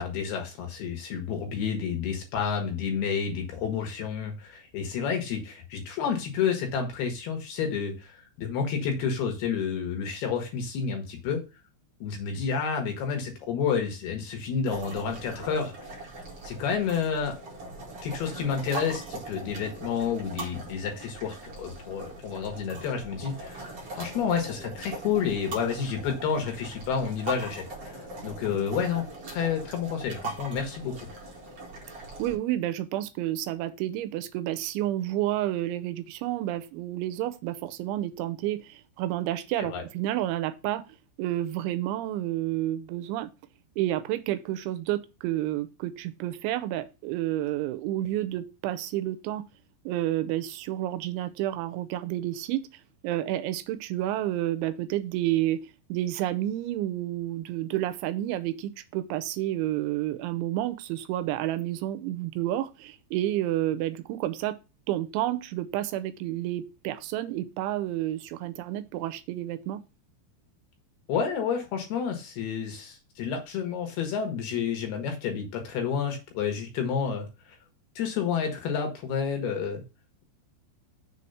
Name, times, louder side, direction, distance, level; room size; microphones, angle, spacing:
voice 1, 0.0-11.4 12.0-15.7 16.4-17.4 18.0-28.0 28.2-30.9 39.6-39.8 71.1-77.3 78.0-79.8, left 6 dB, 65° left, 3.0 m, -30 dB
sound 1, 14.6-32.4, right 3 dB, 45° right, 2.2 m, -41 dB
voice 2, 32.2-40.9 41.2-43.3 43.8-49.5 49.9-52.7 53.0-55.6 55.9-64.6 64.9-69.8, right 14 dB, 85° right, 3.0 m, -30 dB
7.0 x 4.2 x 5.5 m
omnidirectional pair, 5.4 m